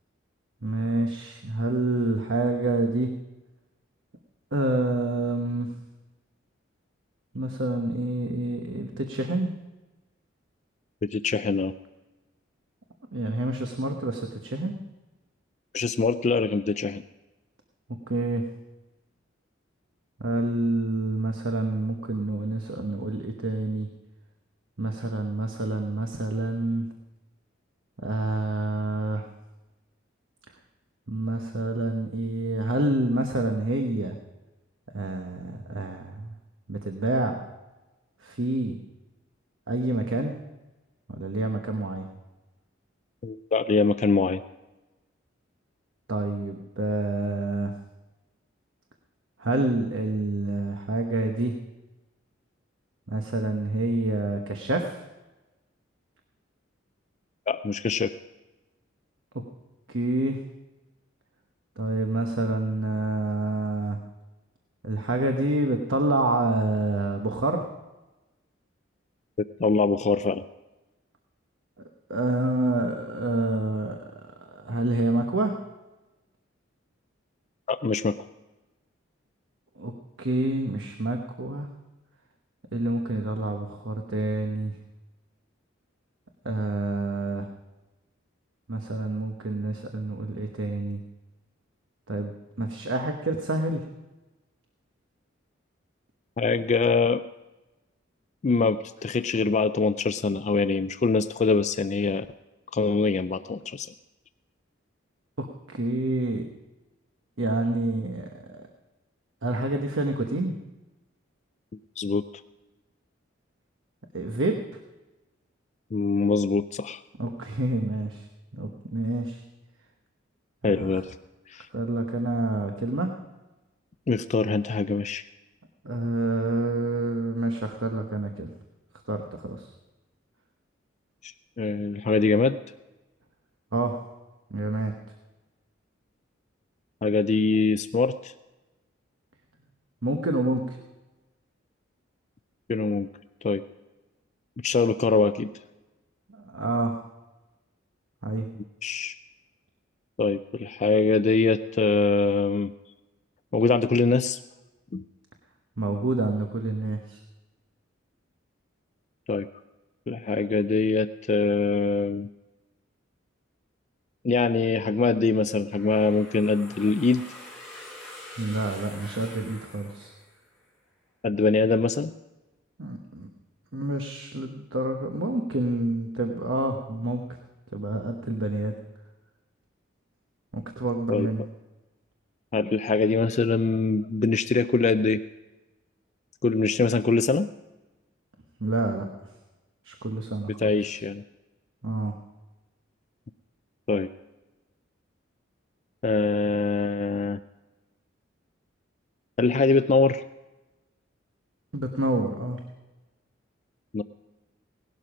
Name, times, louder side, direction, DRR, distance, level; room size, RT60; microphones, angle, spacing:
voice 1, 0.6-3.1 4.5-5.7 7.3-9.5 13.1-14.8 18.1-18.4 20.2-23.9 24.8-26.9 28.0-29.3 31.1-34.2 34.9-36.3 36.7-37.4 38.2-38.8 39.7-40.4 41.1-42.1 46.1-47.7 49.4-51.5 53.1-55.0 59.3-59.4 59.9-60.4 61.8-64.0 64.8-67.6 72.1-74.0 74.5-75.6 79.8-79.9 80.2-81.7 82.7-84.8 86.4-87.5 88.7-91.0 92.1-93.9 105.4-106.5 107.4-108.7 109.4-110.6 114.1-114.6 117.2-118.3 118.6-119.4 120.6-121.0 121.7-123.1 125.8-128.5 129.1-129.7 133.7-133.9 134.5-134.9 140.0-140.8 146.5-147.0 148.2-148.5 155.8-157.2 168.4-170.1 172.8-173.3 173.7-177.2 177.7-178.7 180.5-181.4 188.6-189.1 189.8-191.0 191.8-192.1 201.7-202.6, right 2 dB, 75° right, 4 dB, 1.1 m, -28 dB
voice 2, 11.0-11.7 15.7-17.0 43.2-44.4 57.5-58.1 69.6-70.4 77.7-78.2 96.4-97.2 98.4-102.3 102.7-103.9 112.0-112.2 115.9-117.0 120.6-121.1 121.5-121.7 124.1-125.2 131.2-132.6 137.0-138.3 142.7-143.1 143.4-143.6 144.6-145.5 148.8-149.1 150.2-152.7 153.5-154.4 154.9-155.0 159.3-159.5 160.1-162.3 164.2-167.2 171.2-172.1 181.1-181.3 182.5-185.2 186.4-187.5 190.6-191.2 193.9-194.1 196.0-197.4 199.4-200.2 203.9-204.0, left 4 dB, 35° left, 12 dB, 0.4 m, -23 dB
sound 1, 165.7-170.6, left 1 dB, ahead, 5.5 m, -45 dB
18.0 x 12.0 x 5.0 m, 1.1 s
head